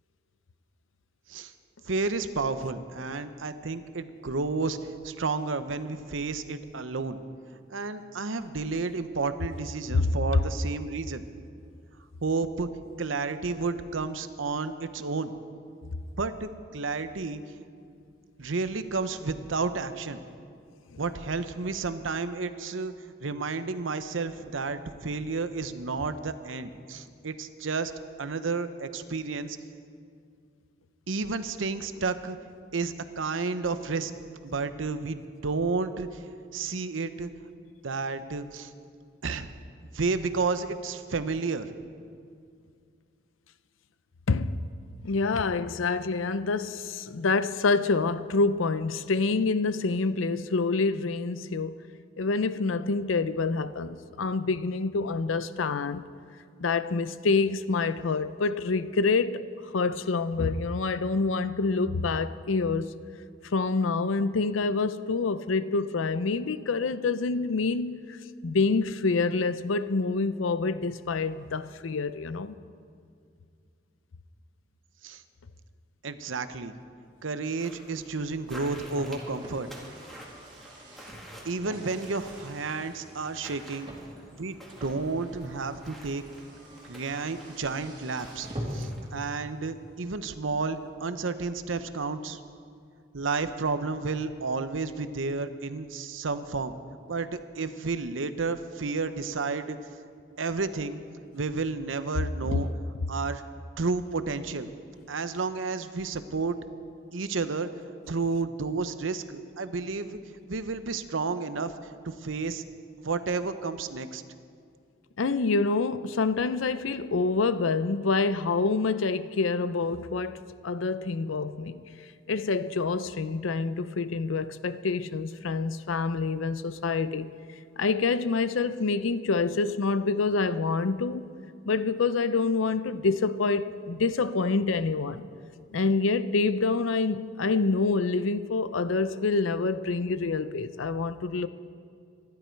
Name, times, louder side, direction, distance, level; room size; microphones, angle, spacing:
voice 1, 1.8-7.2 7.7-11.2 12.2-12.7 13.0-15.3 16.2-17.4 18.4-20.2 21.0-22.9 23.2-27.9 28.2-29.6 31.1-32.4 32.7-34.1 34.4-36.2 36.5-37.3 37.8-38.7 39.2-39.5 39.9-41.7 75.0-75.2 76.0-76.7 77.2-79.7 81.4-83.9 84.3-86.2 86.8-92.4 93.1-96.7 97.1-99.8 100.4-101.0 101.3-102.7 103.1-103.4 103.8-104.7 105.1-106.6 107.1-107.7 108.1-110.2 110.5-112.6 113.0-114.2, right 4 dB, 80° right, 0.8 m, -31 dB
voice 2, 44.3-44.6 45.0-51.8 52.2-56.1 56.6-59.4 59.7-62.9 63.4-68.2 68.4-72.6 102.5-102.7 115.2-121.8 122.3-127.3 127.8-131.3 131.7-135.3 135.7-141.5, left 4 dB, 90° left, 0.6 m, -27 dB
sound 1, 77.6-89.1, equal, ahead, 2.2 m, -50 dB
Car, 78.5-89.1, equal, 25° right, 2.6 m, -44 dB
24.5 x 12.0 x 4.6 m
head